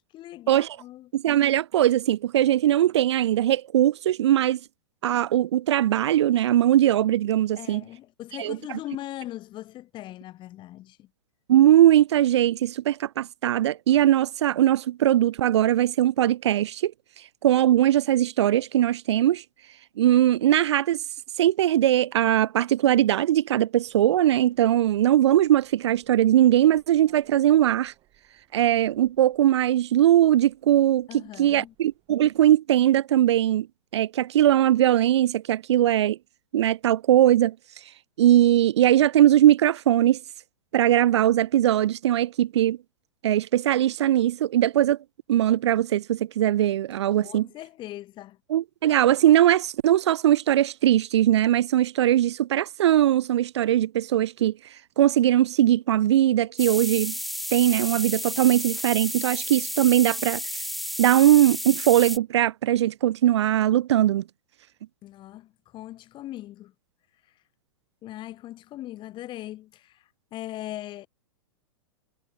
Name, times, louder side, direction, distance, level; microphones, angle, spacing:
voice 1, 0.1-1.1 7.5-11.1 31.1-31.7 47.2-48.4 65.0-66.7 68.0-70.0 70.3-71.1, left 14 dB, 30° left, 1.3 m, -39 dB
voice 2, 1.1-4.6 5.0-7.8 8.4-8.6 11.5-16.9 17.4-19.4 20.0-21.0 21.4-27.9 28.5-33.7 33.9-36.2 36.5-37.5 38.2-40.2 40.7-42.8 43.2-45.0 45.3-47.5 48.5-54.5 55.0-57.1 57.5-60.4 61.0-64.2, right 12 dB, 70° right, 0.4 m, -20 dB
sound 1, 23.8-32.4, right 15 dB, 35° right, 5.0 m, -64 dB
sound 2, 56.6-62.2, equal, ahead, 0.5 m, -32 dB
hypercardioid pair, 105°, 15 cm